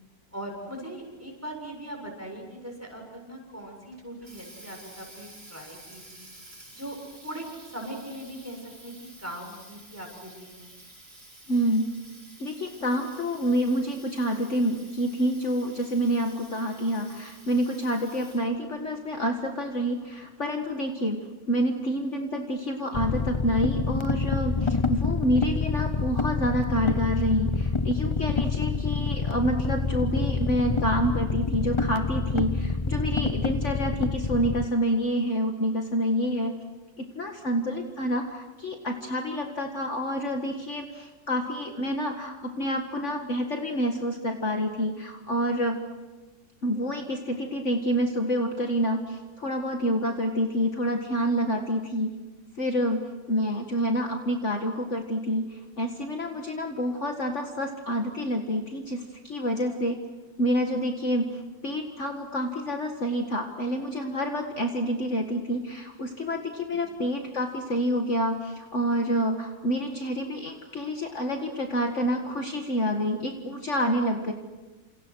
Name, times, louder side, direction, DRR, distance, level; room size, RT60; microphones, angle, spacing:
voice 1, 0.3-6.3 6.7-7.0 7.2-10.6 67.0-67.1, right 1 dB, 10° right, 1 dB, 7.6 m, -40 dB
Water tap faucet, 3.9-18.6, right 1 dB, 35° right, 6.3 m, -50 dB
voice 2, 11.5-11.9 12.4-36.6 37.0-45.8 46.6-52.1 52.6-60.0 60.4-74.3, equal, 50° left, 3 dB, 2.1 m, -28 dB
sound 1, 22.9-34.7, left 4 dB, 25° left, 0.6 m, -27 dB
29.5 x 28.5 x 6.4 m, 1.2 s
omnidirectional pair, 1.7 m